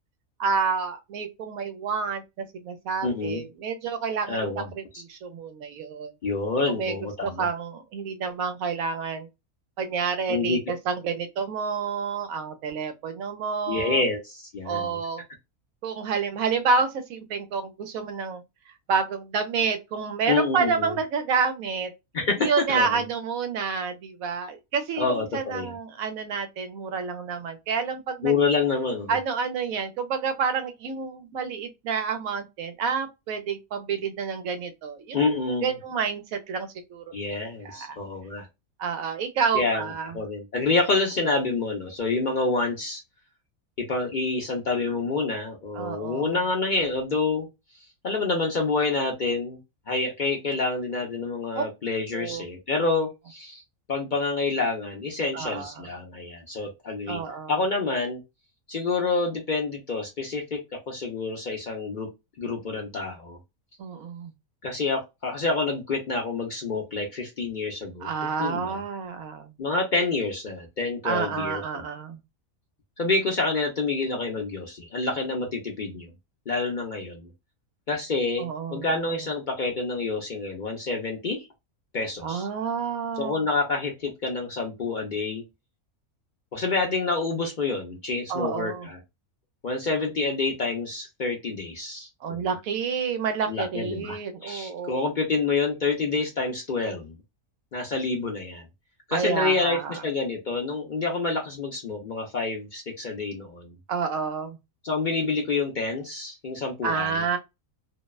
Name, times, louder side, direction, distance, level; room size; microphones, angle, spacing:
voice 1, 0.4-4.5 4.8-6.1 6.7-6.9 7.2-9.3 9.8-14.0 14.6-15.2 15.8-18.4 18.9-21.9 22.4-28.3 29.1-35.3 35.6-37.0 37.6-38.0 38.8-40.2 45.7-46.3 51.5-51.6 52.1-52.4 55.3-55.9 57.1-57.5 63.8-64.3 68.0-69.5 71.0-72.2 78.4-79.2 82.2-83.5 88.3-88.9 92.2-95.1 99.1-100.0 103.9-104.6 106.8-107.4, right 5 dB, 75° right, 1.0 m, -29 dB
voice 2, 3.0-3.4 4.3-4.7 6.2-7.5 10.3-10.6 13.7-14.9 20.3-20.9 22.1-23.0 25.0-25.7 28.2-29.2 35.1-35.7 37.1-38.5 39.5-39.9 40.1-43.0 43.9-47.5 47.8-49.6 49.9-53.6 53.9-57.2 57.5-58.2 58.7-62.1 62.4-63.4 64.6-68.1 68.4-68.8 69.6-71.8 73.0-76.1 76.5-77.3 77.9-81.5 81.9-82.5 83.2-85.4 86.5-89.0 89.6-92.5 93.5-97.1 97.7-98.6 99.1-103.8 104.8-107.3, left 3 dB, 60° left, 0.5 m, -28 dB
2.7 x 2.1 x 2.2 m
omnidirectional pair, 1.5 m